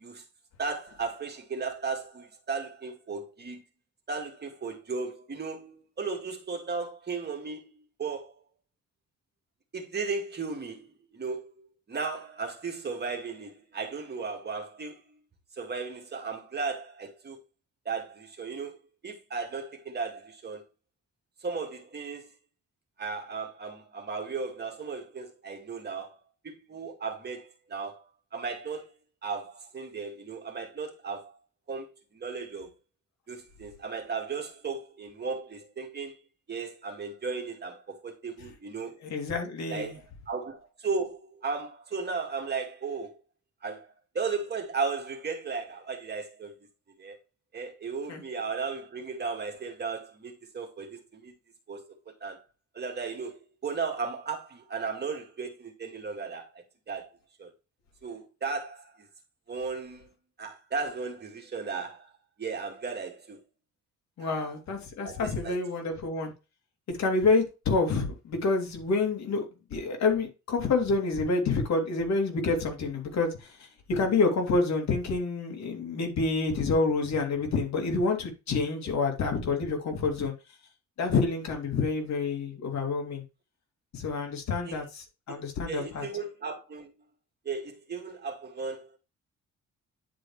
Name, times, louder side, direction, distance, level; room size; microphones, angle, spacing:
voice 1, 0.6-3.6 4.1-7.7 8.0-8.4 9.7-15.0 15.6-17.4 17.9-18.8 19.0-20.6 21.4-22.3 23.0-26.1 26.4-28.9 29.2-31.4 31.7-31.9 32.1-32.7 33.3-36.2 36.5-39.0 39.7-43.2 43.6-46.5 47.0-47.2 47.5-51.3 51.7-51.9 52.2-52.4 52.7-57.1 57.4-57.5 58.0-59.1 59.5-60.1 60.4-62.1 62.4-63.4 64.2-64.5 65.0-65.9 84.6-84.8 85.3-86.9 87.4-89.0, right 4 dB, 35° right, 2.1 m, -35 dB
voice 2, 39.1-40.0 48.1-48.2 64.2-66.3 66.9-69.4 69.7-80.3 81.0-83.2 83.9-86.1, left 3 dB, 70° left, 2.6 m, -28 dB
10.0 x 4.8 x 3.2 m
cardioid pair, 125°, 29 cm